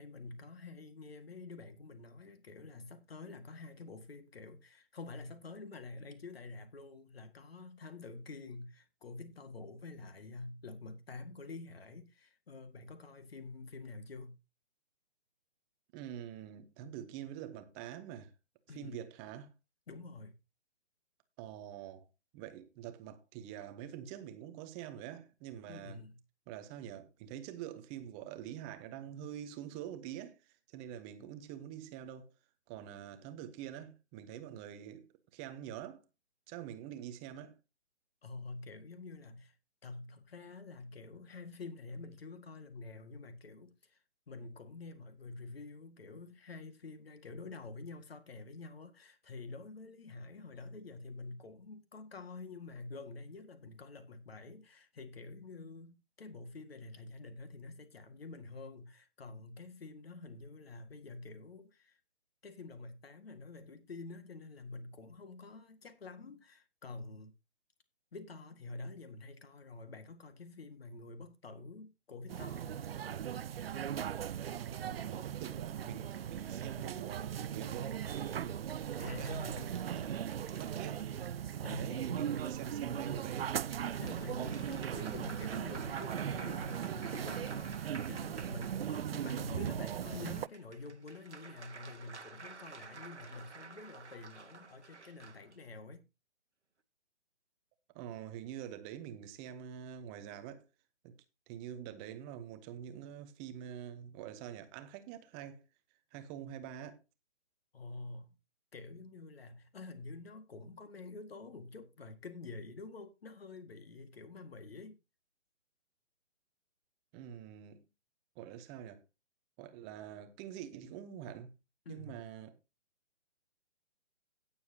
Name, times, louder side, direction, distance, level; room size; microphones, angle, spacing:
voice 1, 0.0-14.3 18.7-19.1 19.9-20.4 25.7-26.2 38.2-39.6 39.8-62.0 62.4-67.3 68.1-72.8 79.0-79.7 81.6-82.2 84.0-96.0 107.7-108.3 108.7-115.0 121.9-122.3, left 3 dB, 60° left, 1.9 m, -48 dB
voice 2, 15.9-18.3 18.7-19.5 21.4-22.1 22.3-26.0 26.5-30.4 30.7-32.3 32.7-35.0 35.3-36.0 36.5-37.5 74.5-78.6 79.0-81.0 81.8-83.5 97.9-100.6 101.0-101.1 101.5-105.6 106.1-107.0 117.1-117.8 118.4-119.0 119.6-121.5 121.9-122.5, right 10 dB, 10° right, 0.6 m, -46 dB
sound 1, 72.3-90.5, right 9 dB, 60° right, 0.4 m, -38 dB
sound 2, 79.1-81.5 83.3-89.3 90.2-95.6, right 4 dB, 80° right, 1.4 m, -52 dB
17.0 x 7.0 x 2.8 m
figure-of-eight pair, 140°, 34 cm